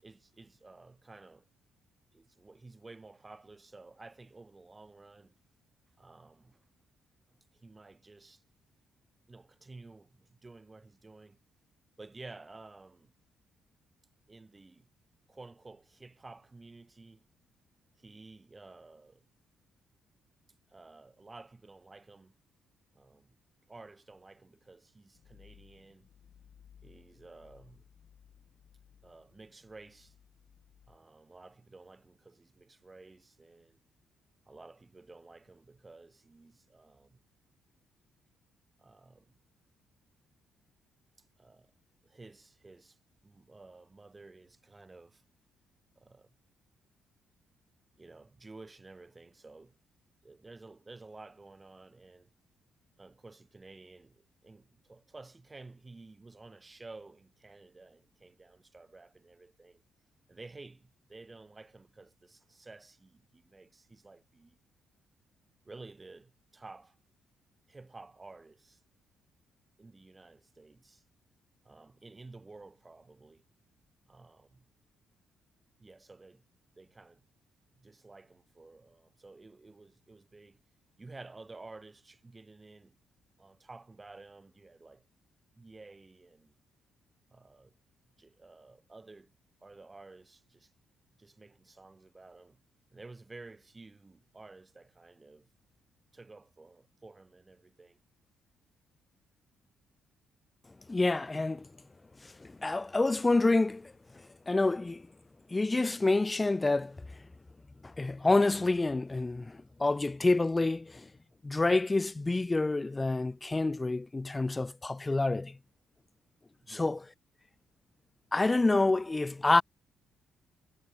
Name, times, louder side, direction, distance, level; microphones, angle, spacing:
voice 1, 0.0-1.5 2.1-5.4 6.0-6.7 7.3-8.4 9.3-11.4 12.0-13.1 14.3-14.9 15.3-17.3 18.0-19.3 20.7-22.4 22.9-23.4 23.7-26.1 26.8-27.9 29.0-30.2 30.9-33.8 34.5-37.2 38.8-39.4 41.2-41.7 42.0-45.2 46.0-46.3 48.0-49.8 50.2-52.3 53.0-59.8 60.3-64.6 65.6-67.0 67.7-68.8 69.8-71.0 71.6-73.4 74.1-74.7 75.8-76.5 76.8-77.3 77.7-80.6 81.0-83.0 83.4-85.1 85.5-86.5 87.3-87.8 88.2-89.3 89.6-90.7 91.1-92.6 92.9-95.5 96.1-98.0 116.6-116.9, right 3 dB, 20° right, 5.5 m, -53 dB
sound 1, 25.1-31.0, left 8 dB, 60° left, 7.7 m, -60 dB
voice 2, 100.9-101.7 102.2-103.9 104.5-105.1 105.5-107.1 107.8-111.1 111.4-115.6 116.7-117.0 118.3-119.6, left 2 dB, 20° left, 0.4 m, -28 dB
cardioid pair, 90°, 0 cm